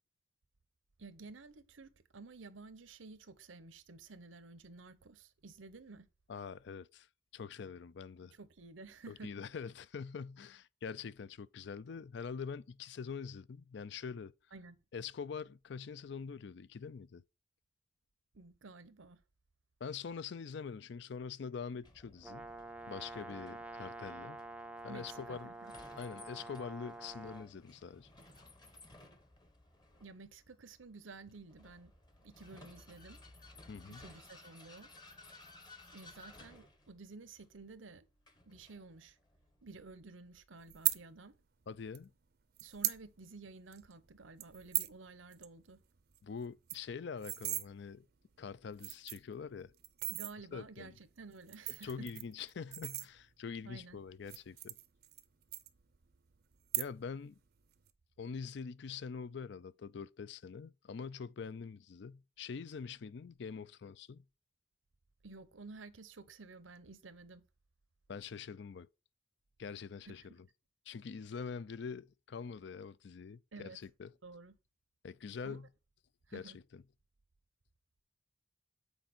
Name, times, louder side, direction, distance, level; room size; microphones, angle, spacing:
voice 1, 1.0-6.1 8.3-9.3 14.5-14.8 18.3-19.2 24.9-25.7 30.0-31.9 32.2-33.2 33.9-34.9 35.9-38.1 38.4-39.2 39.6-41.3 42.6-45.8 50.1-52.2 53.6-54.0 65.2-67.4 70.1-70.3 73.5-73.8 74.2-74.6 75.4-75.6 76.3-76.6, right 3 dB, 85° right, 0.8 m, -52 dB
voice 2, 6.3-7.1 7.3-8.4 9.1-14.3 14.9-17.2 19.8-22.5 22.9-24.4 24.8-25.5 26.0-28.1 33.7-34.0 41.7-42.1 46.2-48.0 48.4-49.7 50.5-51.0 51.8-54.7 56.8-57.4 58.2-64.3 68.1-68.9 69.6-70.4 70.9-74.1 75.0-75.7 76.3-76.8, left 5 dB, 60° left, 0.4 m, -44 dB
Vehicle, 21.8-39.9, left 2 dB, 20° left, 1.0 m, -59 dB
Brass instrument, 22.2-27.5, right 2 dB, 5° right, 0.4 m, -48 dB
sound 1, 40.7-41.0 41.9-42.0 42.6-43.0 43.4-43.5 43.7-43.9 44.4-45.0 45.3-45.5 45.7-45.8 46.1-46.2 46.5-47.6 48.3-48.4 48.7-49.3 49.8-50.3 51.3-53.5 54.2-55.2 55.5-56.1 56.6-57.2 57.5-57.9, right 16 dB, 55° right, 0.6 m, -37 dB
8.2 x 4.4 x 4.3 m
head